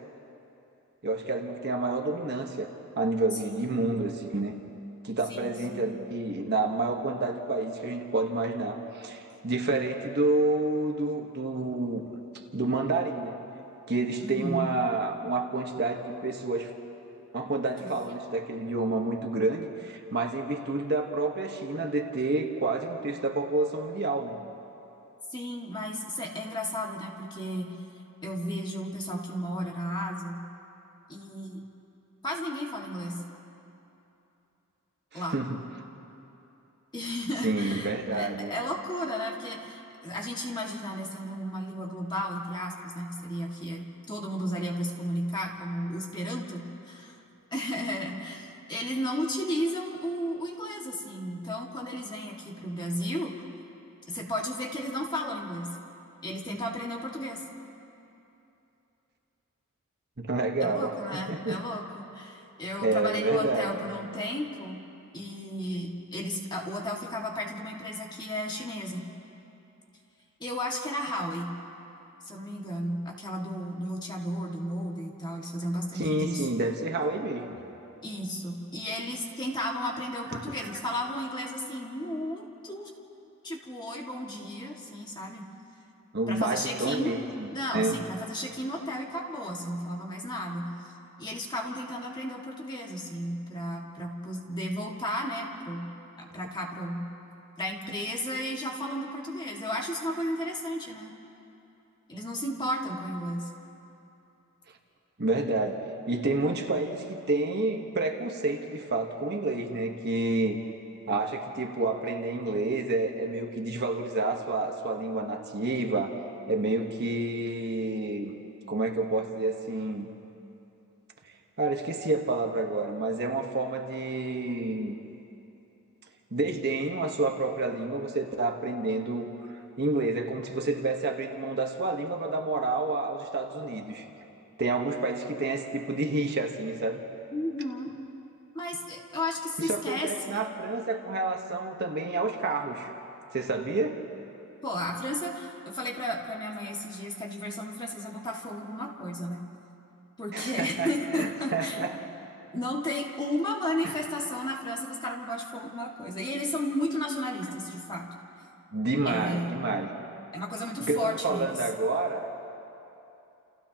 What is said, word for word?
Eu acho que é a língua que tem a maior dominância a nível de, de mundo, assim, né? Que está Sim, presente sim. ali na maior quantidade de países que a gente pode imaginar. Diferente do, do, do, do mandarim, né? Que eles têm uma, uma quantidade de pessoas, uma quantidade de falantes daquele idioma muito grande, mas em virtude da própria China deter quase um terço da população mundial, né? Sim, mas isso é é engraçado, né? Porque eu vejo um pessoal que mora na Ásia e quase ninguém fala inglês lá. Sim, É, é verdade. loucura, né? Porque a gente imagina, né, sendo uma língua global, entre aspas, né? Que seria que é- todo mundo usaria para se comunicar, como o Esperanto. Eles não utilizam o, o inglês, assim. Então, quando eles vêm aqui para o Brasil, você pode ver que eles não falam inglês. Eles tentam aprender o português. É louco, Legal. né? É louco. Eu É trabalhei no hotel por verdade. um tempo e eles, a- o hotel ficava perto de uma empresa que é chinesa. Eu acho que era a Huawei, se eu não me engano. Aquela do, do roteador, do modem e tal. Eles faziam bastante Sim, sim, disso. deve ser Huawei mesmo. Isso. E eles tentavam aprender o português. Eles falavam inglês assim, muito tipo, oi, bom dia, assim, sabe? O Pra fazer bate check-in. mesmo, Não, assim, pra né? fazer check-in no hotel e acabou, assim, não falava mais nada. E eles ficavam tentando aprender o português, assim, pra, pra poder voltar, né, pro, pra cá, pro, pra empresa e já falando português. Eu acho isso uma coisa interessante, né? Eles não se importam com o inglês. Verdade. E tem muitos países que têm preconceito de fato com o inglês, né? Que acha que, tipo, aprender inglês é, é meio que desvalorizar a sua, sua língua nativa, é meio que. Como é que eu posso dizer assim? Cara, esqueci a palavra agora, mas é uma forma de desdenho à sua própria língua, você está aprendendo inglês. É como se você estivesse abrindo mão da sua língua para dar moral a- aos Estados Unidos. Tem alguns países que têm esse tipo de rixa, assim, sabe? Uhum. Mas eh, eu acho que se Isso acontece na esquece. França com relação também aos carros. Você sabia? Pô, a França, eu falei pra, pra minha mãe esses dias que a diversão do francês é botar fogo em alguma coisa, né? Porque não tem uma manifestação na França que os caras não botam fogo em alguma coisa. E eles são muito nacionalistas, de fato. Demais, demais. É uma coisa muito O que eu tô forte falando neles. agora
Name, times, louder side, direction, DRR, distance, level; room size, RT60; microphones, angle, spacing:
voice 1, 1.0-2.7 3.0-4.5 5.0-12.0 12.5-13.4 13.9-16.7 17.3-24.4 35.1-35.6 37.4-38.5 60.2-60.9 61.3-61.6 62.8-63.8 75.9-77.6 80.3-80.7 86.1-87.5 87.7-88.0 105.2-105.8 106.1-110.6 111.1-116.2 116.5-118.3 118.7-120.1 121.6-125.0 126.3-129.3 129.8-134.0 134.6-137.0 139.6-142.9 143.3-144.0 150.3-151.9 153.8-153.9 158.7-159.9 160.9-162.3, right 2 dB, 50° right, 3 dB, 1.3 m, -29 dB
voice 2, 3.3-3.9 5.3-5.9 14.2-14.7 17.8-17.9 25.3-27.7 28.2-30.4 31.1-31.6 32.2-33.2 35.1-35.4 36.9-47.2 47.5-53.3 54.1-55.7 56.2-57.4 60.6-64.8 65.1-69.1 70.4-71.5 72.3-76.5 78.0-82.9 83.4-85.5 86.3-87.2 87.4-90.7 91.2-95.9 96.2-97.1 97.6-101.1 102.1-103.5 137.3-138.0 138.5-140.5 144.6-149.4 150.2-151.8 152.5-158.1 159.0-159.5 160.3-161.6, equal, 20° left, -1 dB, 2.0 m, -34 dB
30.0 x 29.0 x 3.0 m, 2.9 s
head